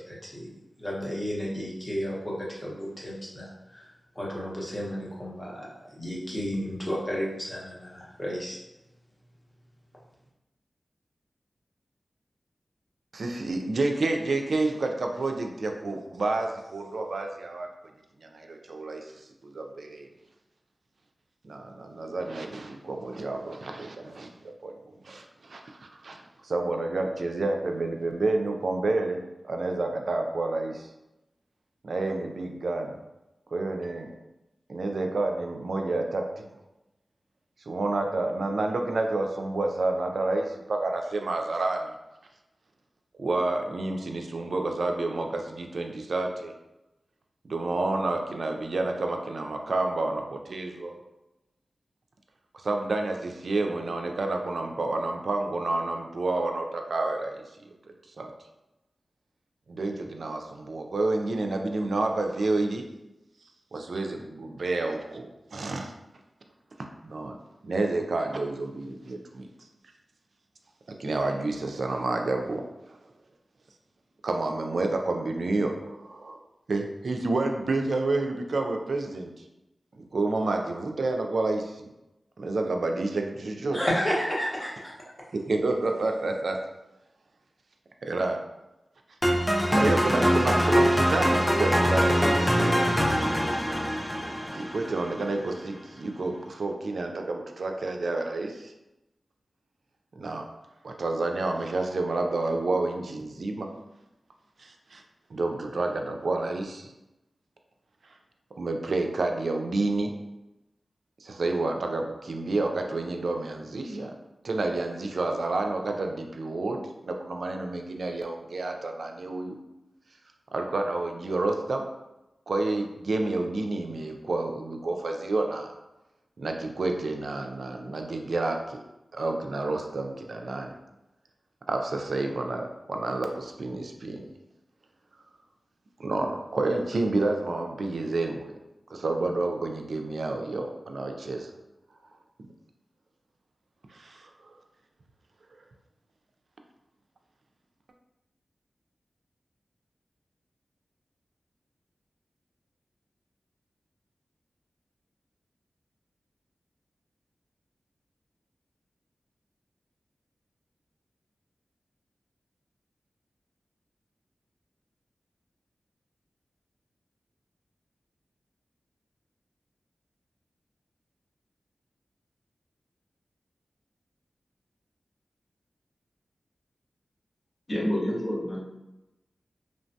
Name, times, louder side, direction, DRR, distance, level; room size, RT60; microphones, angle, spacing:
voice 1, 0.1-0.5 0.8-3.9 4.2-8.6 83.7-84.9, equal, 20° left, -5 dB, 0.9 m, -32 dB
voice 2, 13.1-17.7 18.2-20.1 21.4-24.3 24.6-24.7 25.0-30.9 31.8-33.0 33.5-34.2 34.7-36.5 37.7-41.9 43.2-46.5 47.4-50.9 52.6-57.3 58.2-58.3 59.7-62.8 63.7-65.9 67.0-67.4 67.6-69.5 70.9-73.0 74.2-76.4 76.7-79.3 80.0-81.9 82.4-83.8 85.3-86.6 88.0-88.4 89.7-92.9 94.5-98.7 100.2-100.4 100.8-103.7 104.6-105.0 105.3-106.9 108.6-110.1 111.2-114.1 114.4-119.6 120.5-121.8 122.5-125.7 126.4-128.8 129.1-130.7 131.7-134.3 136.0-138.5 138.9-141.5 143.9-144.6, right 2 dB, 75° right, 3 dB, 0.3 m, -29 dB
sound 1, 89.2-95.3, equal, 5° left, 0.4 m, -23 dB
voice 3, 177.7-178.6, equal, 50° left, -5 dB, 0.9 m, -28 dB
3.1 x 2.1 x 2.6 m, 0.94 s
wide cardioid pair, 70°, 0 cm